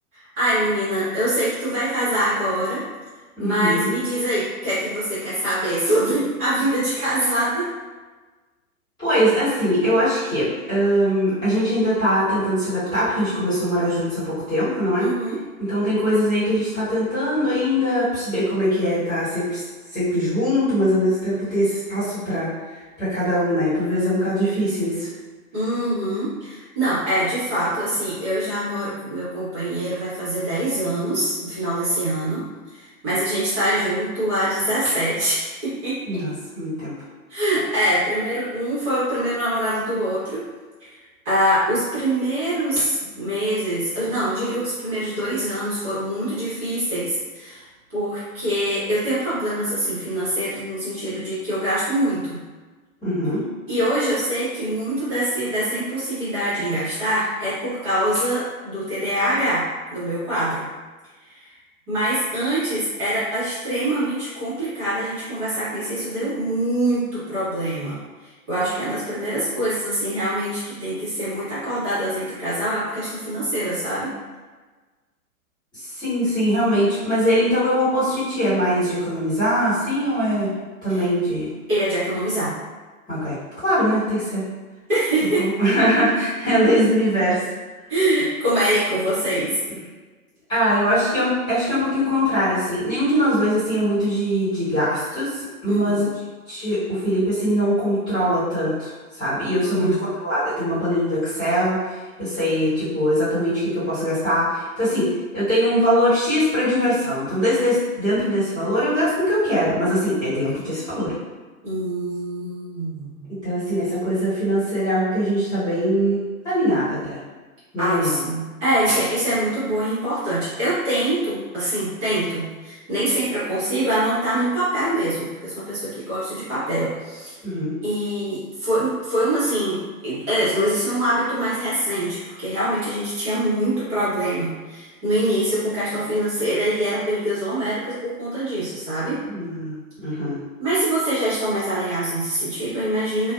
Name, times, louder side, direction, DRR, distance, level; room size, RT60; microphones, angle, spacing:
voice 1, 0.1-2.8 3.4-7.7 15.0-15.4 25.5-36.0 37.3-40.4 40.9-41.0 41.2-47.6 47.9-52.4 53.7-60.7 61.2-61.5 61.9-74.1 80.9-81.0 81.7-82.5 84.9-85.5 87.9-89.6 95.7-96.1 99.6-100.0 111.6-113.3 117.8-127.3 127.8-139.2 140.6-143.3, right 1 dB, 30° right, -12 dB, 1.3 m, -24 dB
voice 2, 3.4-4.0 9.0-15.1 15.7-19.6 19.9-22.5 23.0-25.1 36.1-36.9 53.0-53.4 75.7-80.5 80.8-81.5 83.1-84.4 85.4-87.4 90.5-96.1 96.5-105.1 105.3-111.1 113.4-117.2 117.7-118.2 127.4-127.7 139.3-140.4, equal, 10° left, -15 dB, 1.4 m, -22 dB
2.6 x 2.3 x 2.4 m, 1.3 s
figure-of-eight pair, 115°, 43 cm